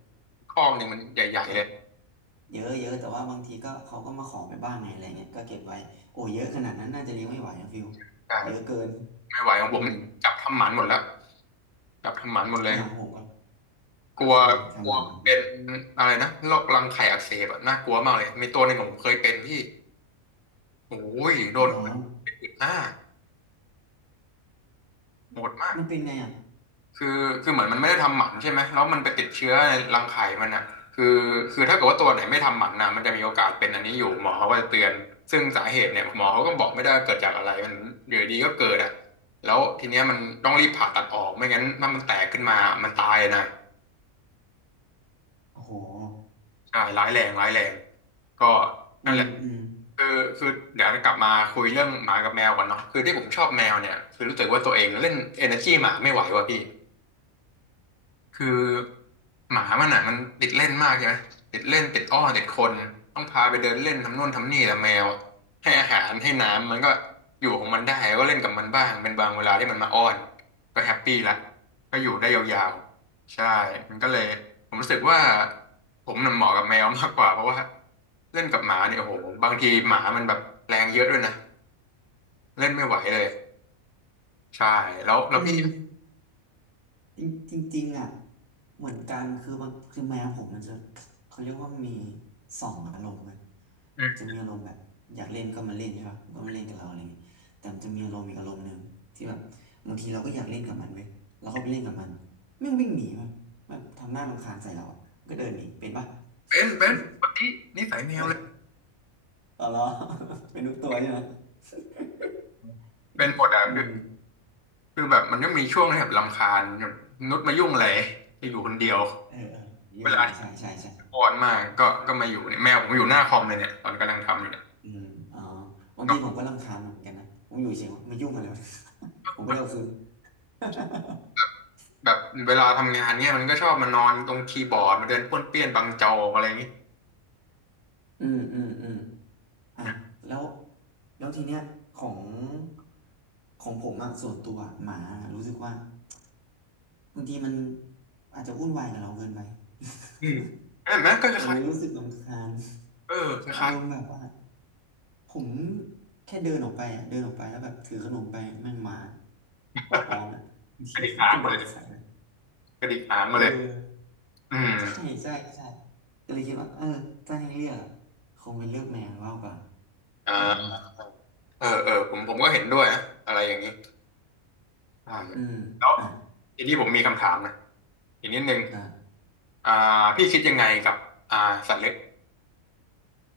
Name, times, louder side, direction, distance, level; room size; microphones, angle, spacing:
voice 1, 0.6-1.6 8.3-8.5 9.3-9.9 10.2-11.1 12.0-12.8 14.2-14.6 14.8-19.7 20.9-21.7 22.6-22.9 25.4-25.8 27.0-38.9 39.4-43.5 46.7-47.8 48.4-48.7 49.1-49.2 50.0-56.7 58.3-58.9 59.5-61.2 61.5-65.2 65.6-67.0 67.4-70.3 70.8-71.4 71.9-72.8 73.4-74.4 74.7-75.6 76.1-77.7 78.3-81.4 82.6-83.3 84.5-85.4 94.0-94.1 106.5-107.0 107.4-108.3 113.2-113.9 115.0-118.1 118.4-119.2 120.0-120.3 121.1-124.6 131.4-131.5 132.0-136.7 150.2-150.4 150.9-151.6 153.1-153.7 159.9-160.1 160.9-161.6 162.8-163.5 164.5-165.0 170.3-171.1 171.6-173.7 175.1-175.3 175.8-176.0 176.6-177.6 178.2-178.7 179.6-181.0 181.3-181.9, left 4 dB, 60° left, 1.8 m, -23 dB
voice 2, 2.5-7.9 8.4-9.0 9.7-10.1 12.7-13.2 14.4-15.2 21.5-22.0 25.3-26.3 45.5-46.1 49.0-49.7 85.3-85.7 87.2-88.1 88.8-91.1 91.3-92.2 92.5-93.4 94.2-94.8 95.1-98.9 99.1-101.1 101.4-102.2 102.6-103.3 103.7-104.9 105.3-106.1 106.5-107.0 108.2-108.4 109.6-111.3 111.6-112.4 113.1-113.3 113.7-114.0 119.3-121.0 124.8-125.7 126.0-127.3 127.5-128.8 129.4-129.9 130.6-131.2 138.2-139.1 139.8-140.0 140.2-140.5 141.2-141.7 141.9-142.7 143.6-145.8 147.1-147.8 148.3-150.5 151.4-152.8 153.5-154.3 155.3-155.9 156.3-159.2 160.1-160.4 160.8-162.0 163.3-163.8 164.8-165.8 166.3-167.9 168.4-169.6 170.4-170.7 175.3-176.1 178.7-178.9, right 2 dB, 65° right, 4.8 m, -34 dB
29.5 x 9.8 x 4.1 m
omnidirectional pair, 1.5 m